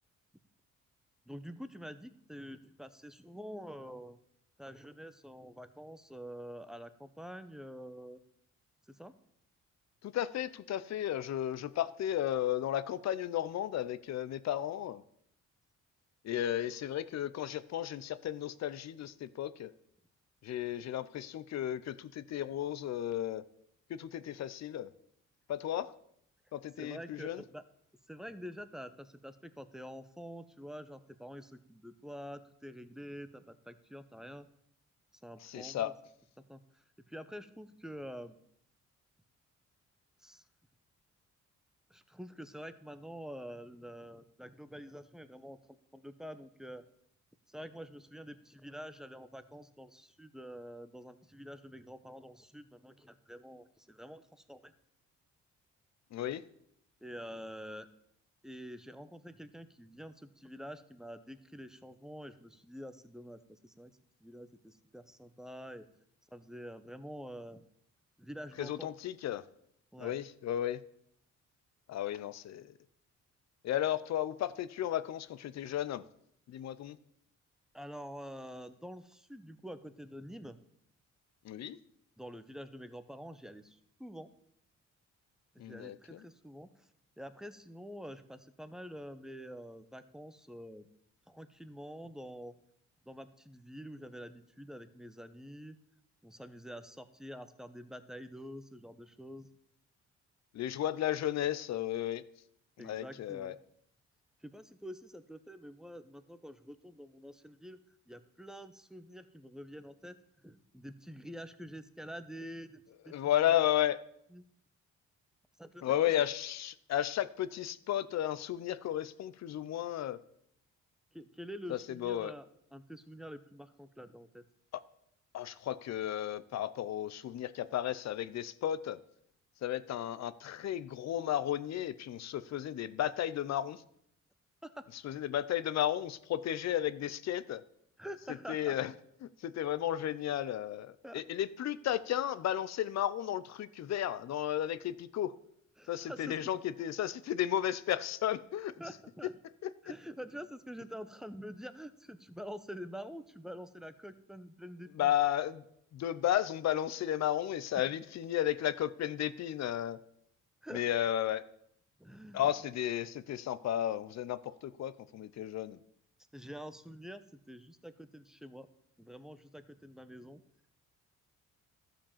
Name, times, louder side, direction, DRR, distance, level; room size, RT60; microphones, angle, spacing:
voice 1, 1.3-4.2 4.6-8.2 8.9-9.1 26.8-27.6 28.1-34.5 35.2-35.9 36.5-38.4 40.2-40.4 41.9-45.6 45.9-46.8 47.5-54.7 57.0-57.9 58.4-63.9 64.2-65.8 66.3-67.6 68.2-68.9 69.9-70.1 77.7-80.6 82.2-84.3 85.5-86.9 87.2-90.9 91.3-92.5 93.0-95.8 96.2-99.5 102.8-103.6 104.4-107.8 108.1-110.1 110.4-113.2 113.4-113.5 114.3-114.4 115.6-116.1 121.1-122.4 122.7-124.4 134.6-134.8 138.0-138.8 141.0-141.2 145.8-146.4 148.8-149.3 149.8-155.1 157.7-157.8 160.6-160.8 162.0-162.5 166.3-167.2 167.5-168.7 169.0-170.4, equal, ahead, 11 dB, 0.8 m, -47 dB
voice 2, 10.0-15.0 16.2-19.7 20.4-23.4 23.9-24.9 25.5-25.9 26.5-27.4 35.4-35.9 56.1-56.4 68.6-69.4 70.0-70.8 71.9-72.7 73.6-76.0 76.5-77.0 81.4-81.8 85.6-86.2 100.5-102.2 102.8-103.6 113.1-114.0 115.8-120.2 121.7-122.3 124.7-124.8 125.3-129.0 129.6-133.8 135.0-137.6 138.5-138.9 139.2-145.3 145.9-148.7 154.9-155.6 155.9-160.0 160.7-161.4 162.3-165.8, left 11 dB, 60° left, 16 dB, 0.6 m, -33 dB
12.5 x 5.2 x 7.1 m, 0.72 s
cardioid pair, 90°, 30 cm